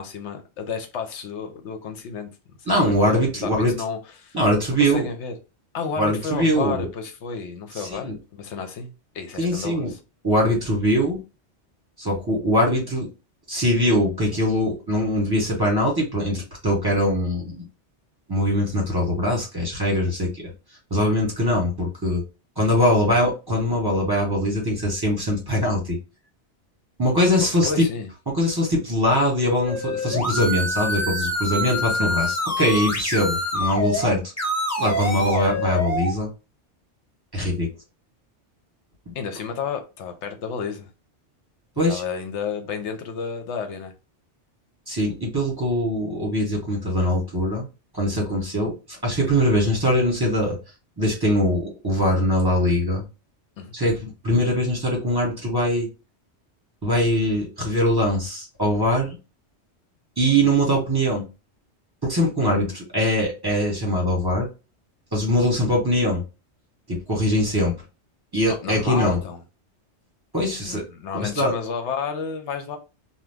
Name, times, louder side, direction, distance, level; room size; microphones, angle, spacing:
voice 1, 0.0-2.3 2.6-4.4 4.8-5.3 5.7-10.0 27.4-28.1 32.0-32.2 39.1-40.9 41.8-43.9 53.6-53.7 68.5-69.4 70.6-72.8, left 6 dB, 75° left, 0.9 m, -32 dB
voice 2, 2.7-3.7 4.3-5.1 6.0-6.9 7.8-8.2 9.4-9.9 10.2-11.2 12.0-13.1 13.5-17.7 18.3-20.5 20.9-22.2 22.6-26.0 27.0-27.8 28.3-34.2 34.8-36.3 37.3-37.7 41.8-42.0 44.9-47.7 47.9-50.6 51.0-53.0 53.7-55.9 56.8-59.2 60.2-61.2 62.0-64.5 65.1-66.2 66.9-67.7 68.3-69.2 70.3-70.8 71.1-71.5, equal, 20° right, 1.2 m, -22 dB
sound 1, 29.7-34.1 34.4-36.1, left 1 dB, 20° left, 0.5 m, -26 dB
2.9 x 2.2 x 3.4 m
omnidirectional pair, 1.2 m